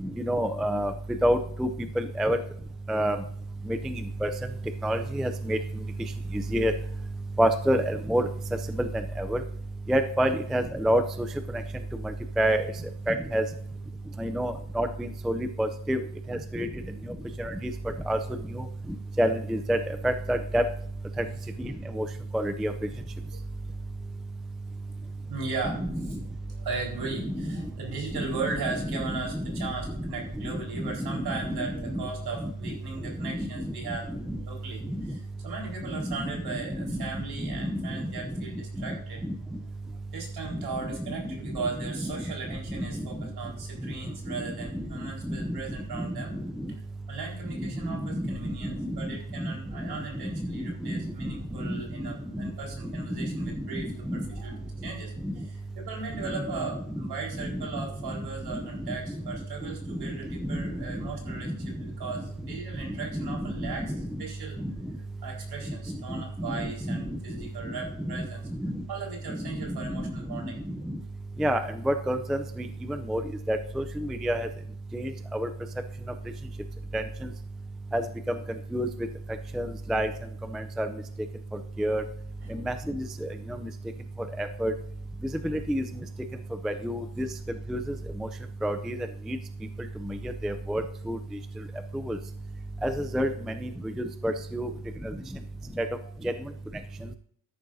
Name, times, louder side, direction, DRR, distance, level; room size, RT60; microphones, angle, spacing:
voice 1, 0.0-1.7 2.0-2.4 2.9-3.2 3.7-4.3 4.8-5.6 6.3-6.7 7.4-8.3 8.8-9.4 9.9-11.6 12.0-12.7 13.1-13.4 14.2-16.0 16.3-16.7 17.1-17.7 18.1-18.2 18.5-18.7 19.2-20.7 21.2-21.3 21.6-22.1 22.3-22.7 25.6-26.2 27.1-27.6 28.1-29.7 30.4-32.0 32.4-32.8 33.2-33.7 34.1-34.4 35.0-35.1 35.9-38.5 38.8-38.9 39.2-39.3 40.5-42.1 42.5-43.1 43.8-43.9 44.7-45.6 45.9-46.7 47.5-49.9 50.2-52.1 52.3-52.5 52.9-54.2 55.2-55.3 56.2-56.6 57.4-58.2 58.5-59.0 59.9-61.1 61.4-61.7 62.2-62.3 62.9-64.1 64.6-64.7 65.7-65.8 66.1-67.2 68.0-68.8 69.3-71.0 71.4-73.2 73.5-74.5 74.9-75.5 76.9-77.0 77.9-78.4 78.7-78.9 79.5-80.1 80.5-80.9 81.8-82.0 82.5-83.7 84.4-84.7 85.4-85.8 86.6-87.3 87.7-88.3 88.6-89.4 90.0-91.2 91.9-92.2 92.8-94.7 95.0-95.2 95.8-95.9 96.2-96.3, equal, ahead, 8 dB, 0.3 m, -30 dB
voice 2, 25.3-26.1 26.5-34.1 34.5-39.3 40.1-46.4 47.1-61.5 61.8-63.9 64.2-64.6 65.2-68.4 68.9-70.6 82.4-82.5 94.6-94.7 95.6-95.8, right 4 dB, 60° right, -1 dB, 4.4 m, -38 dB
13.5 x 11.0 x 2.7 m, 0.63 s
wide cardioid pair, 175°, 44 cm